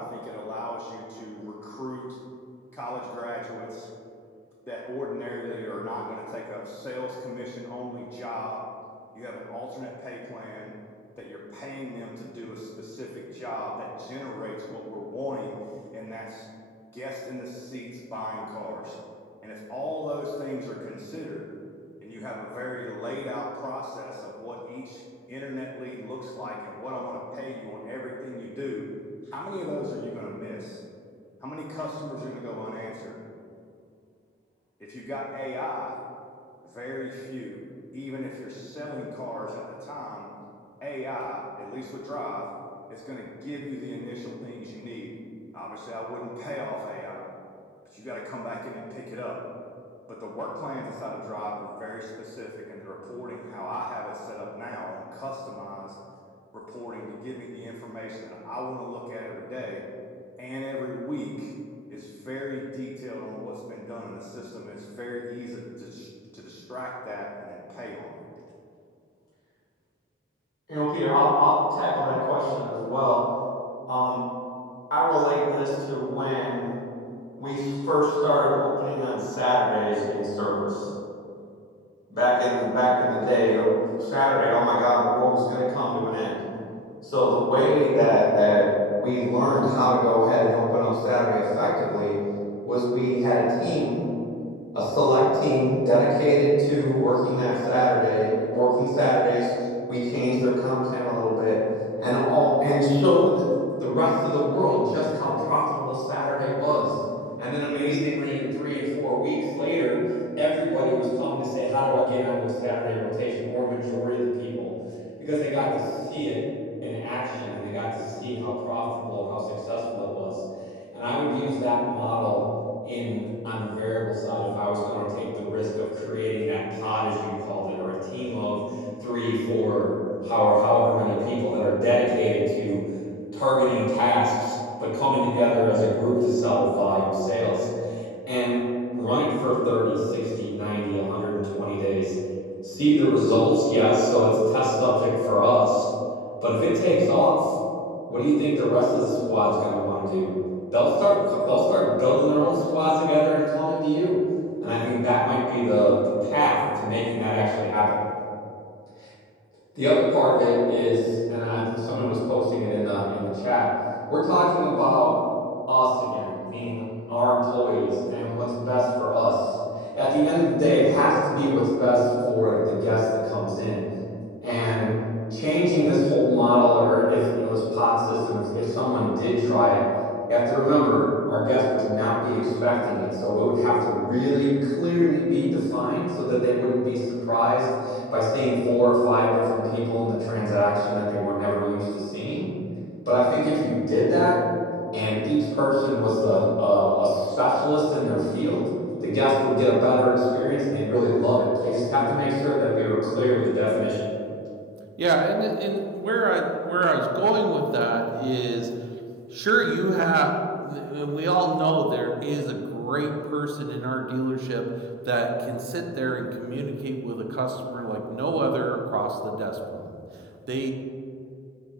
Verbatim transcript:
I think it allows you to recruit college graduates that ordinarily are not going to take a sales commission only job. You have an alternate pay plan that you're paying them to do a specific job that generates what we're wanting, and that's guests in the seats buying cars. And if all those things are considered, and you have a very laid out process of what each internet lead looks like and what I'm going to pay you on everything you do, how many of those are you going to miss? How many customers are going to go unanswered? If you've got A I, very few. Even if you're selling cars at the time, A I, at least with Drive, is going to give you the initial things you need. Obviously, I wouldn't pay off A I, but you got to come back in and pick it up. But the work plans inside of Drive are very specific, and the reporting, how I have it set up now, and customized reporting to give me the information that I want to look at every day and every week, is very detailed on what's been done in the system. It's very easy to, to distract that and pay on it. You know, Peter, I'll, I'll tackle that question as well. Um, I relate this to when we first started opening on Saturdays in service. Back in back in the day, Saturday, oh my God, the world was going to come to an end. So the way that, that we learned how to go ahead and open on Saturday effectively was we had a team, a select team dedicated to working that Saturday, working Saturdays. We changed their content a little bit and all and showed the rest of the world just how profitable Saturday was. And then amazingly, in three and four weeks later, everybody was coming to say, how do I get onto a Saturday rotation, or majority of the people, because they got to see it in action and they got to see how profitable, how successful it was. And I would use that model in on the variable side if I was going to take the risk of creating that pod, as you called it, or a team of three, four, however, however many people that are dedicated to targeting tasks, but coming together as a group to sell volume sales, and run it for thirty, sixty, ninety, one hundred twenty days. See the results, yes, so it's a test subject for us. But if it takes off, what do you think the rest of the squad's going to want to do? They'll start they'll start building their own squads together and coming to you. And I think that might be the, the path to making that actually happen. The other part of it is, and I think someone was posting it in the, in the chat, we're talking about us again, meaning our employees and what's best for us. At the end of the day, it has to be what's best for the guest that comes in. And changing this whole model, or if, you know, this pod system, if, if someone did try it, you have to remember, our guest would not be expecting it. So it would have to really clearly be defined so that they wouldn't be surprised by seeing four or five different people in the transaction that they were never used to seeing. But I think if you did that, and each person was a, a, a specialist in their field, the guest would get a better experience and they'd really love it. They just have to make sure that we were clear with the definition. Yeah, and, and where I where I was going with that is, sure, you have, and we all know there is a great person in our dealership that can sit there and communicate with a customer like no other across the desk. They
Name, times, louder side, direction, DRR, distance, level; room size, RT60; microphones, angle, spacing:
voice 1, 0.0-2.2 2.7-3.9 4.7-8.6 9.1-10.7 11.2-16.5 16.9-19.0 19.4-21.5 22.0-25.0 25.3-28.8 29.3-30.8 31.4-33.2 34.8-36.0 36.6-40.3 40.8-42.4 42.9-45.1 45.5-47.3 47.9-49.4 50.1-55.9 56.5-59.8 60.4-61.5 61.9-66.1 66.3-68.2, left 1 dB, 15° left, -6 dB, 0.3 m, -36 dB
voice 2, 70.7-73.2 73.9-74.2 74.9-76.8 77.4-80.9 82.1-86.4 87.0-92.2 92.7-94.0 94.7-101.6 102.0-103.5 103.8-107.0 107.4-110.0 110.4-114.7 115.2-116.4 116.8-120.4 120.9-122.4 122.8-128.6 129.0-130.0 130.2-132.8 133.3-138.6 138.9-142.1 142.6-145.9 146.4-147.5 148.1-150.3 150.7-154.2 154.6-158.0 159.0-159.1 159.7-163.7 164.1-165.2 165.7-169.6 169.9-173.9 174.4-175.0 175.3-179.9 180.3-192.5 193.1-194.4 194.9-198.6 199.0-204.1, equal, 60° left, -9 dB, 1.1 m, -23 dB
voice 3, 205.0-209.0 209.3-220.7, right 3 dB, 60° right, 5 dB, 0.4 m, -26 dB
3.6 x 3.0 x 4.0 m, 2.4 s
head